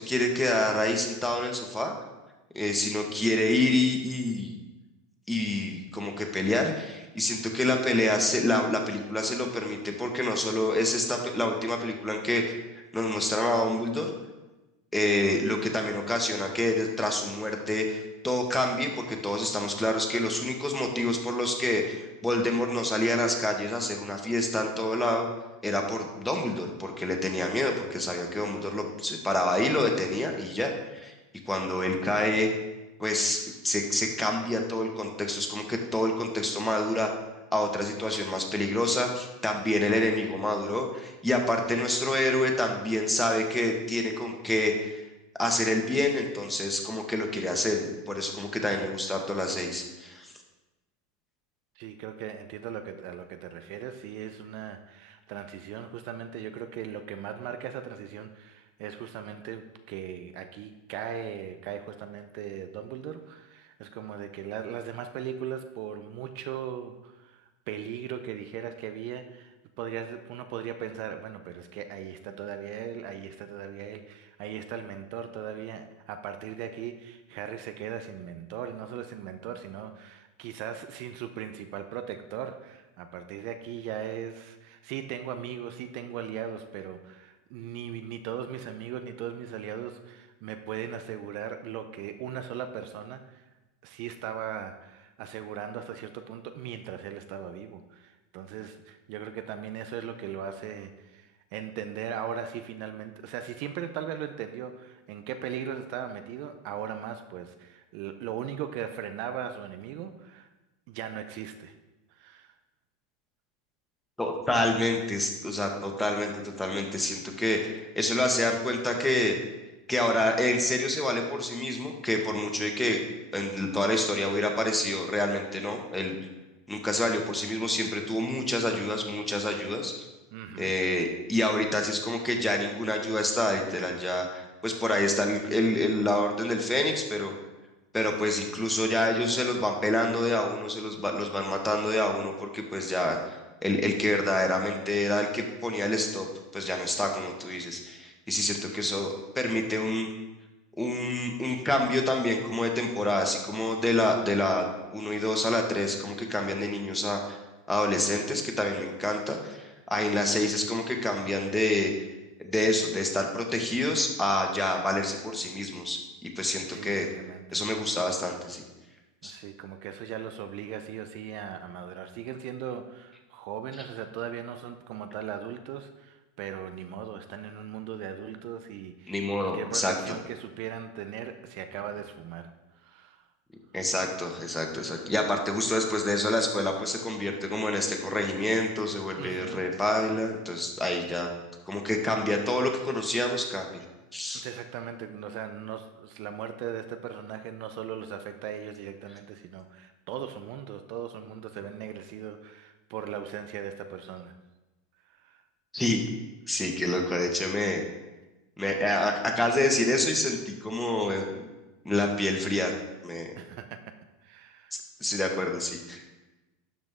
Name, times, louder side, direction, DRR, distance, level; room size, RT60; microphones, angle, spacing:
voice 1, 0.0-1.9 2.5-4.6 5.3-12.6 12.9-14.1 14.9-25.3 25.6-31.1 31.5-32.5 33.0-37.1 37.5-45.0 45.4-50.3 114.2-119.3 119.9-123.0 123.3-126.1 126.7-129.9 130.6-137.3 137.9-143.4 143.6-146.3 146.5-150.1 150.8-157.4 157.7-161.9 162.4-167.1 167.5-168.6 169.2-169.4 179.1-180.1 183.7-191.3 191.7-193.8 194.1-194.4 205.7-206.0 206.5-207.8 208.6-211.5 211.8-212.7 213.0-213.3 215.0-216.0, left 1 dB, 5° left, 2 dB, 1.6 m, -27 dB
voice 2, 51.8-93.4 93.8-110.5 110.9-111.7 112.1-112.5 130.3-130.7 166.7-167.6 169.2-183.2 189.2-189.6 194.3-204.3 205.2-205.4 213.4-213.8 214.2-214.7, right 9 dB, 60° right, 9 dB, 0.6 m, -38 dB
12.0 x 5.1 x 3.7 m, 1.1 s
hypercardioid pair, 110°, 0 cm